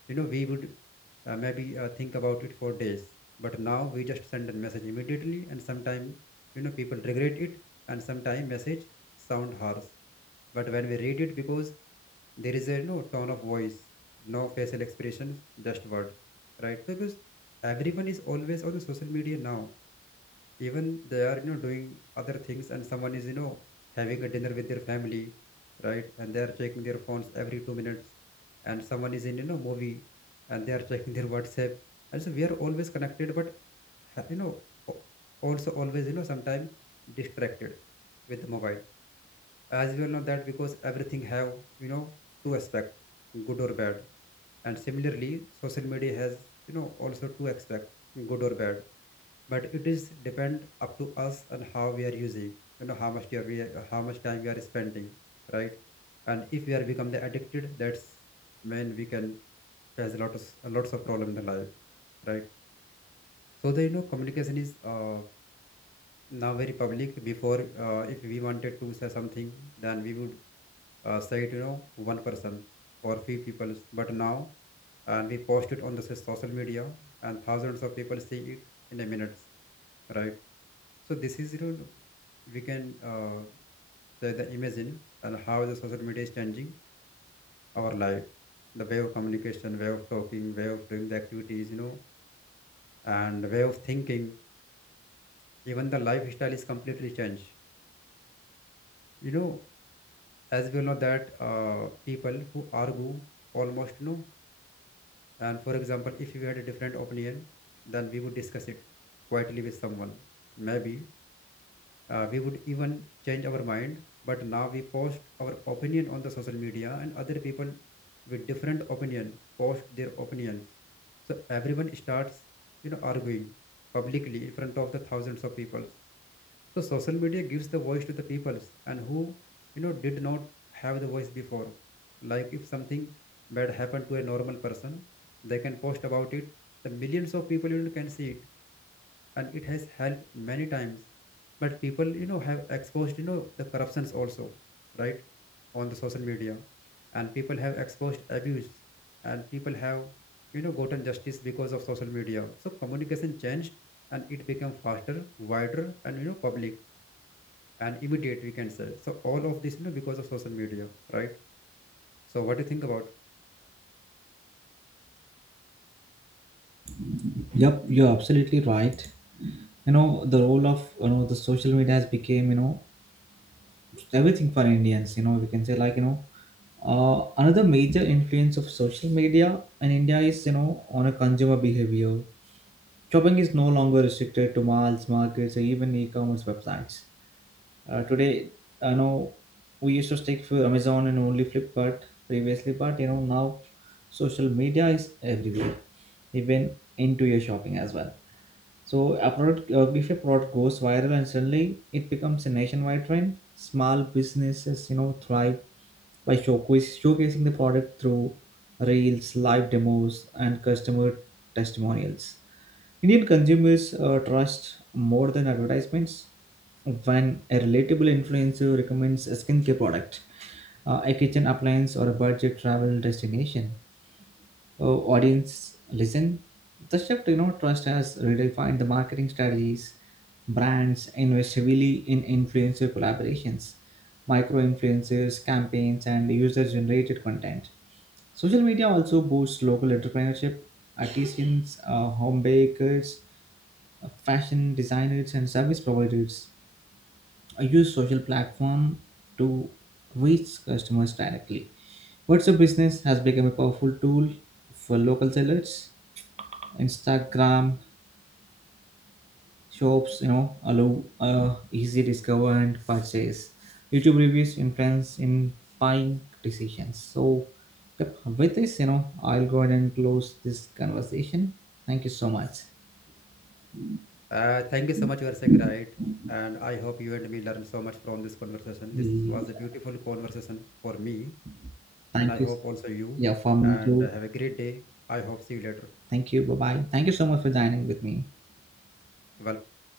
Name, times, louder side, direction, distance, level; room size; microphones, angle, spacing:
voice 1, 0.1-0.7 1.2-3.0 3.4-6.2 6.5-7.5 7.9-8.8 9.3-9.8 10.5-11.7 12.4-13.7 14.2-16.1 16.6-17.1 17.6-19.7 20.6-23.6 23.9-25.3 25.8-28.0 28.6-30.0 30.5-31.7 32.1-33.5 34.2-34.5 35.4-36.7 37.1-37.8 38.3-38.8 39.7-42.1 42.4-42.8 43.3-44.0 44.6-46.4 46.7-47.8 48.1-48.8 49.5-52.5 52.8-55.1 55.5-55.7 56.3-58.0 58.6-59.3 60.0-61.7 62.2-62.4 63.6-65.2 66.3-70.4 71.0-72.6 73.0-74.5 75.1-78.6 78.9-79.3 80.1-80.3 81.1-81.9 82.5-83.5 84.2-86.7 87.7-88.2 88.7-92.0 93.0-94.3 95.6-97.5 99.2-99.6 100.5-103.2 103.5-104.2 105.4-107.4 107.9-108.8 109.3-110.2 110.6-111.0 112.1-117.8 118.3-120.6 121.5-122.3 122.8-123.5 123.9-125.9 126.8-129.3 129.8-130.4 130.7-131.7 132.2-133.1 133.5-135.0 135.4-136.4 136.8-138.4 139.4-141.0 141.6-143.4 143.7-144.5 144.9-145.1 145.7-146.6 147.1-148.7 149.2-150.1 150.5-152.5 152.8-153.7 154.1-156.7 157.8-159.0 159.2-161.3 162.3-163.0 274.3-275.8 276.3-281.3 282.2-283.2 283.6-284.8 285.1-285.9 289.4-289.6, left 2 dB, 55° left, 1.2 m, -32 dB
voice 2, 166.9-169.1 169.4-172.8 173.9-176.4 176.8-182.2 183.1-187.0 187.9-188.5 188.8-189.3 189.8-193.5 194.1-195.8 196.3-198.1 198.9-205.6 206.3-208.3 208.8-211.2 211.6-212.3 213.0-216.2 216.9-223.7 224.8-226.4 226.9-229.9 230.5-233.7 234.3-237.6 238.4-240.6 241.0-243.2 244.0-246.5 247.6-249.0 249.4-249.7 250.1-254.4 254.9-255.9 256.4-257.8 259.7-265.5 265.8-267.5 268.0-271.5 271.9-272.7 273.7-274.1 275.0-275.1 275.5-275.7 276.0-276.3 278.9-279.5 282.1-282.5 283.2-284.1 286.1-288.3, right 2 dB, 35° right, 0.7 m, -24 dB
10.0 x 9.3 x 2.9 m
head